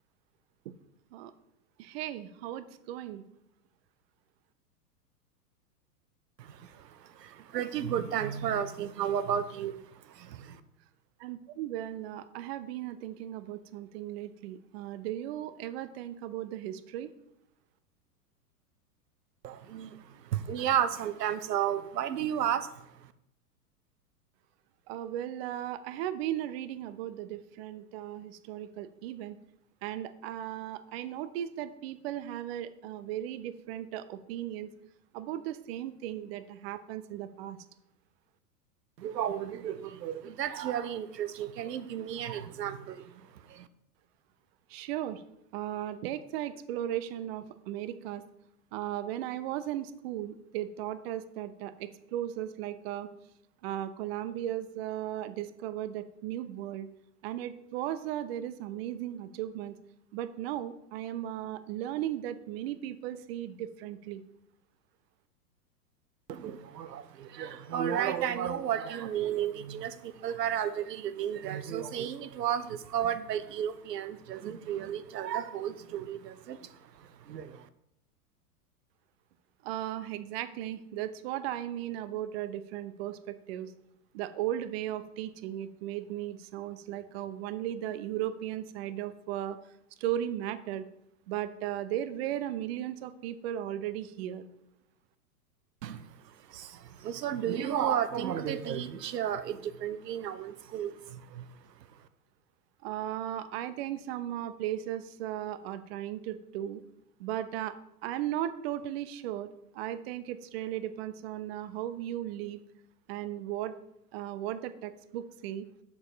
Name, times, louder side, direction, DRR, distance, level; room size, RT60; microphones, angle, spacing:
voice 1, 1.8-3.2 11.2-17.1 24.9-29.4 29.8-34.7 35.1-37.6 44.7-45.2 45.5-48.2 48.7-53.1 53.6-56.9 57.2-59.8 60.1-64.2 79.6-83.7 84.1-89.6 90.0-90.9 91.3-94.5 102.8-106.8 107.2-107.8 108.0-109.5 109.7-112.6 113.1-113.7 114.1-115.7, right 12 dB, 40° right, 13 dB, 0.4 m, -36 dB
voice 2, 6.4-10.6 19.4-23.1 39.0-43.7 66.3-77.7 95.8-102.0, right 9 dB, 85° right, 14 dB, 0.7 m, -33 dB
6.8 x 4.6 x 5.0 m, 0.81 s
hypercardioid pair, 110°, 48 cm